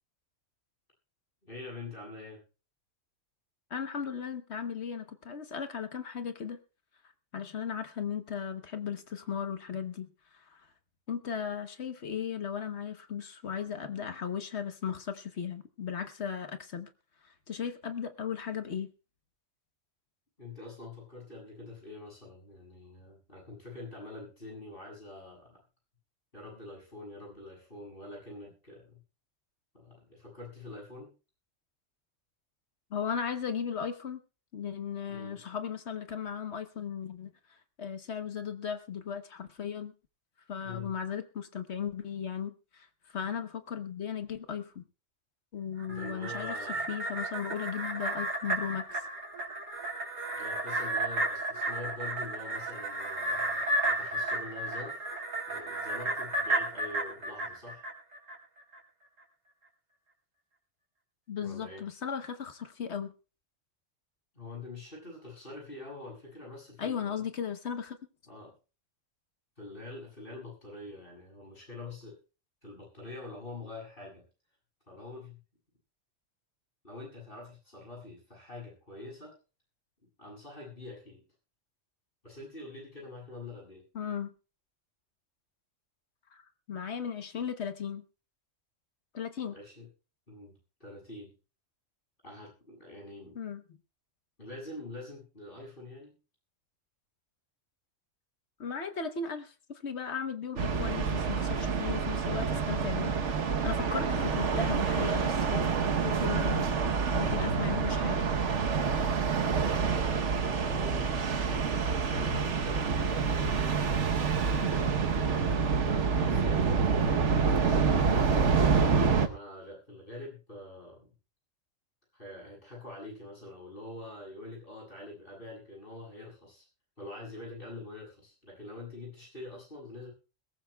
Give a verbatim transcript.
ايه يا بنتي عاملة ايه؟ انا الحمد لله. انت عامل ايه؟ انا كنت عايزه اسالك على كام حاجه كده، علشان انا عارفه ان انت بتحب الاستثمار والحاجات دي. انت شايف ايه لو انا معايا فلوس وعايزه ابدا احوشها بس ما اخسرش فيها، بالعكس اكسب؟ انت شايف ابدا اول حاجه بايه؟ انت اصلا فكرتي قبل كده في ايه مثلا؟ يعني آه، انا كنت فاكر انت عمالة بتزني وعايزة يا رب الايفون يا رب الايفون، ولكنك آه، فكرتي في الايفون؟ هو انا عايزه اجيب الايفون، لان مم. صحابي مثلا اللي كان معاهم ايفون آه، سعره زاد الضعف دلوقتي حرفيا. ف مم. ومع ذلك مستمتعين بيه يعني. فانا بفكر جديا اجيب ايفون، طيب ومش عايزة أخسر هو فيه، فمثلا بقول أجيب آيفون برو ماكس. يعني بحيث ان هو استثمار برضو، اللي هو مثلا آه، تحسب انها ظرف واتزنقتي تبيعيه في اي لحظة، صح؟ ولا بالظبط، ايه؟ بس أنا بخاف أخسر فيه أوي. هو انت مش حتة تخسري فيه أوي، هو الفكرة بس في أيوة أنا قصدي ال كده، بس أنا بخاف. اه في اللي هي في اللي هي البطارية. يعني هو المشكلة بس في البطارية، ولا هو مغير حاجة؟ فلو لو انت تعرفي تتصرفي في حاجة كويسة انصحك بيه اكيد. بس انت قولي لي كده، معاكي مبلغ قد ايه؟ مم. معايا من عشرين لتلاتين. تلاتين. عشرين. تلاتين. هت... يعني مم. لازم لازم الايفون يعني. معايا تلاتين ألف، شوف لي بقى أعمل بيهم إيه كويس بس ما أخسرش فيه وفي نفس الوقت أستمتع بيه. أنا فكرت في الذهب الحقيقة، بس لقيتهم تلاتين ألف ما يعملوش حاجة. بص انا في الغالب آه، هي- هيضحكوا عليكي مثلا، او اللي هو يقول لك اه تعالي ابيع لك ان هو هيرخص، فلو عايز يبيع لك قبل ما يرخص. لكن لو انت جيت تشتري اصلا بنسبة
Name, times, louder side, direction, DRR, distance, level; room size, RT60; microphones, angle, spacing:
voice 1, 1.4-2.4 20.4-25.6 26.3-29.0 29.7-31.1 35.1-35.4 40.6-41.0 45.9-46.8 50.3-55.1 55.5-57.8 61.4-61.9 64.3-67.2 68.2-68.5 69.6-72.2 72.6-74.2 74.9-75.4 76.8-79.3 80.0-81.2 82.2-83.8 89.5-89.9 90.3-91.3 92.2-93.4 94.4-96.2 104.0-104.3 109.4-115.1 115.8-118.5 119.3-121.1 122.1-126.7 127.0-130.1, left 2 dB, 45° left, -1 dB, 8.3 m, -45 dB
voice 2, 3.7-6.6 7.3-10.6 11.1-16.9 17.2-18.9 32.9-34.2 34.5-37.3 37.8-39.9 40.5-44.8 45.5-46.6 46.9-49.0 61.3-63.1 66.8-68.0 83.9-84.3 86.3-86.4 86.7-88.0 89.1-89.5 93.4-93.6 98.6-103.2 103.6-104.0 104.3-105.8 106.0-108.2, left 7 dB, 60° left, 9 dB, 1.2 m, -36 dB
sound 1, 45.8-58.4 58.7-58.8, right 2 dB, 80° right, 3.6 m, -33 dB
sound 2, 100.6-119.3, right 5 dB, 65° right, 1.3 m, -27 dB
21.0 x 17.5 x 2.3 m, 0.34 s
omnidirectional pair, 1.3 m